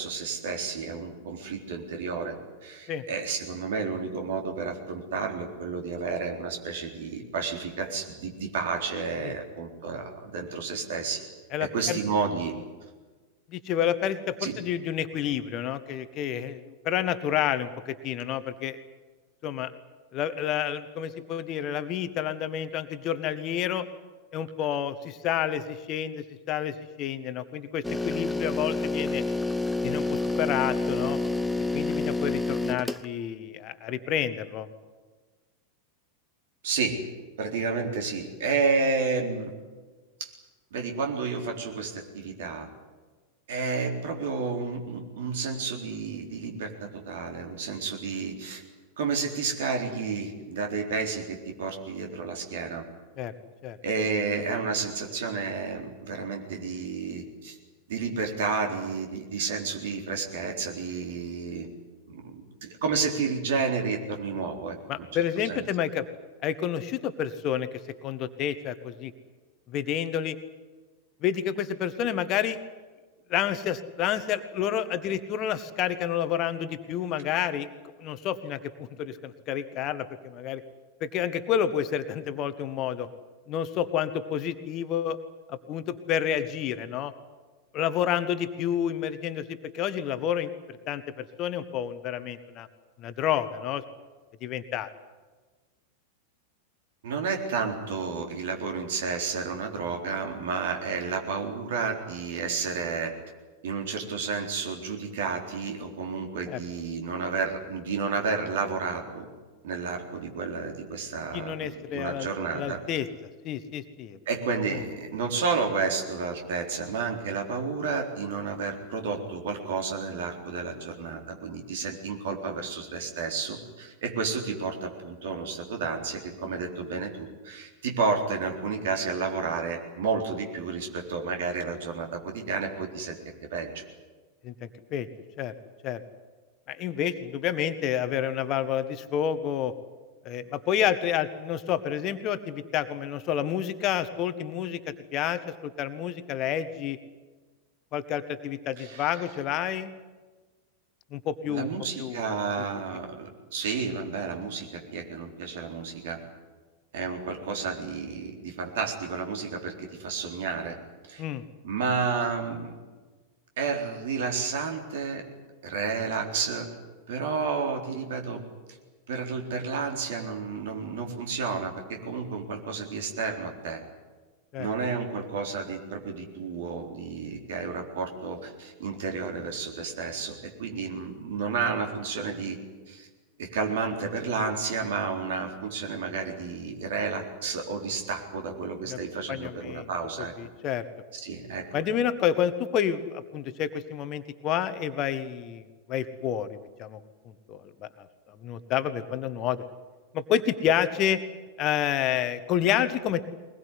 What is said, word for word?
se stessi, è un conflitto interiore Sì. e secondo me l'unico modo per affrontarlo è quello di avere una specie di pacificaz di di pace appunto a dentro se stessi. È la E questi perdita modi dicevo è la perdita forse di sì, di un equilibrio, no, che che però è naturale un pochettino, no, perché insomma la la l come si può dire, la vita, l'andamento anche giornaliero è un po' si sale, si scende, si sale, si scende, no, quindi questo equilibrio a volte viene viene un po' superato, no, e quindi bisogna poi ritornarci a a riprenderlo. sì, praticamente sì. Ehm, vedi quando io faccio queste attività è proprio un un un senso di di libertà totale, un senso di come se ti scarichi da dei pesi che ti porti dietro la schiena. Certo, cer Ehm, è una sensazione veramente di di libertà, di di di senso di freschezza, di mhmm, t come se ti rigeneri e torni nuovo, ecco, Ma in un per certo esempio t'è senso. mai cap hai conosciuto persone che secondo te, cioè così vedendoli, vedi che queste persone magari l'ansia s l'ansia loro addirittura la scaricano lavorando di più magari, c non so fino a che punto riescano a scaricarla perché magari perché anche quello può essere tante volte un modo, non so quanto positivo appunto per reagire, no, lavorando di più, immergendosi perché oggi il lavoro in per tante persone è un po' un veramente una una droga, no, è diventato. Non è tanto il lavoro in sé essere una droga, ma è la paura di essere in un certo senso giudicati o comunque Certo, di non aver di non aver lavorato nell'arco di quella di di non questa essere una alla giornata. all'altezza, sì, sì, sì, E quindi non solo questo l'altezza, ma anche la paura di non aver prodotto qualcosa nell'arco della giornata, quindi ti senti in colpa verso te stesso e questo ti porta appunto a uno stato d'ansia che, come hai detto bene tu, ti porta in alcuni casi a lavorare molto di più rispetto magari alla giornata quotidiana e poi ti senti anche peggio. si sente anche peggio, certo, certo. Ma invece indubbiamente avere una valvola di sfogo, ehm, ma poi altri al non so, per esempio attività come, non so, la musica, ascolti musica, ti piace ascoltar musica, leggi, qualche altra attività di svago ce l'hai? Un po' più La un po' più specifica. musica sì, vabbè, la musica chi è che non piace la musica? È un qualcosa di di fantastico la musica perché ti fa sognare, Mh, ma, mhmm, è rilassante, relax, però ti ripeto, per l per l'ansia non non non funziona perché comunque è un qualcosa di esterno a te. cer Non è un qualcosa di proprio di tuo, di che hai un rapporto interiore verso te stesso e quindi, mhmm, non ha una funzione di ehm, calmante per l'ansia, ma ha una funzione magari di relax o di stacco da quello che di stai facendo per una accompagnamento pausa, così, ecco. certo. Sì, Ma dimmi ecco. una cosa, quando tu poi appunto c'hai questi momenti qua e vai vai fuori diciamo appunto al ba a a nuotare, vabbè quando nuoti, ma poi ti piace, ehm, con gli altri come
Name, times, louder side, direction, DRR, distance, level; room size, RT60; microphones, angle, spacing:
voice 1, 0.0-11.3 11.6-12.6 14.4-14.6 36.6-37.1 37.4-39.5 40.2-40.3 40.7-42.7 43.5-48.6 49.0-52.9 53.8-57.6 57.9-61.7 62.1-65.6 97.0-103.1 103.6-109.3 109.6-112.8 114.3-133.2 133.5-133.8 148.8-149.1 151.5-156.2 156.9-160.8 161.1-161.2 161.6-162.7 163.6-165.3 165.6-166.7 167.1-168.4 169.1-173.8 174.6-182.6 182.9-183.1 183.4-190.3 191.2-191.7, right 5 dB, 55° right, 4 dB, 3.9 m, -31 dB
voice 2, 11.5-12.0 13.5-18.8 19.4-19.7 20.1-23.9 24.3-29.2 29.8-31.2 31.7-34.7 53.2-53.3 53.6-53.8 64.9-66.0 66.4-67.7 68.0-69.1 69.7-70.4 71.2-72.6 73.3-77.7 78.0-80.6 81.0-83.1 83.5-85.2 85.5-87.1 87.7-92.7 93.0-93.8 94.4-94.9 106.5-106.6 111.3-112.3 112.5-113.1 113.4-114.2 114.5-114.8 134.4-135.1 135.4-135.5 135.8-136.0 136.7-139.7 140.2-147.0 147.9-149.9 151.1-151.7 152.0-152.2 161.2-161.4 174.5-174.7 188.9-189.0 189.3-189.9 190.4-190.8 191.7-197.0 197.2-199.6 200.1-201.2 201.6-203.2, left 10 dB, 35° left, 12 dB, 1.4 m, -29 dB
sound 1, 27.8-33.0, left 2 dB, 5° left, 1.0 m, -28 dB
22.5 x 21.0 x 9.8 m, 1.3 s
figure-of-eight pair, 90°, 0 cm